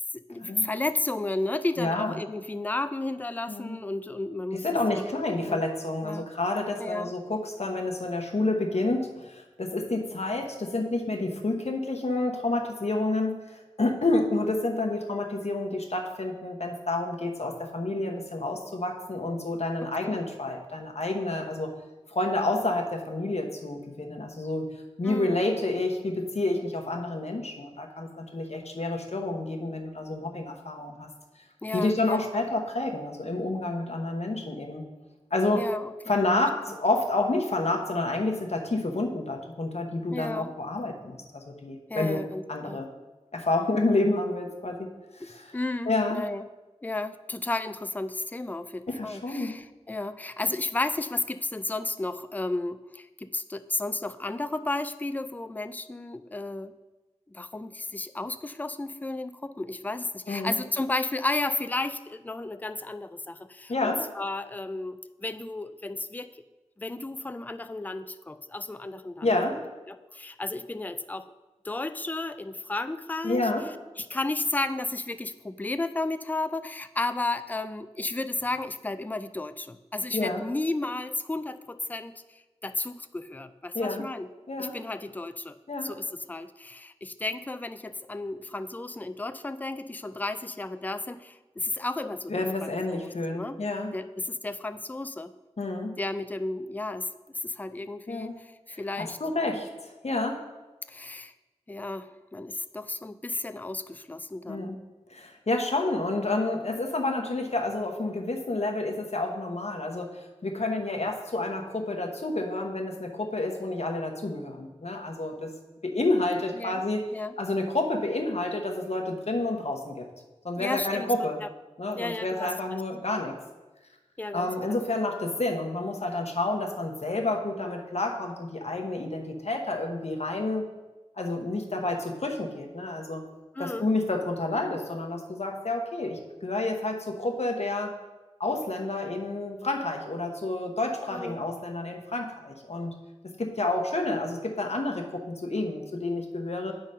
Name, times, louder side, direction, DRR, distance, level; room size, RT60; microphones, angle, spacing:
voice 1, 0.3-5.1 5.5-5.6 6.0-6.3 6.8-7.1 19.8-20.2 25.0-25.4 31.6-32.5 35.6-36.1 40.1-40.5 41.9-42.8 45.2-46.4 46.8-56.8 57.3-66.4 66.8-69.3 69.9-71.3 71.6-73.5 74.0-84.3 84.6-85.6 85.8-93.6 93.9-95.3 96.0-99.2 99.4-99.6 100.9-101.3 101.7-104.7 116.5-116.8 117.1-117.3 120.6-121.1 121.4-121.5 121.9-122.8 124.2-124.8 133.5-133.9 141.1-141.4, left 2 dB, 15° left, 11 dB, 0.4 m, -33 dB
voice 2, 1.8-2.1 3.5-3.8 4.5-21.7 22.1-24.7 25.0-31.1 31.7-34.8 35.3-35.7 36.1-42.2 42.5-42.9 43.3-45.6 45.9-46.2 48.9-49.5 60.3-60.5 63.7-64.1 69.2-69.6 73.2-73.7 80.1-80.4 83.7-84.1 84.5-84.8 85.7-85.9 92.3-93.9 95.6-95.9 98.1-98.3 98.7-99.7 100.0-100.4 104.5-104.8 105.1-115.5 115.8-117.0 117.4-120.1 120.4-121.4 121.8-123.4 124.3-130.7 131.2-133.2 133.6-137.9 138.4-142.9 143.2-146.7, left 2 dB, 65° left, 3 dB, 1.0 m, -29 dB
8.9 x 3.9 x 5.3 m, 1.1 s
wide cardioid pair, 50°, 12 cm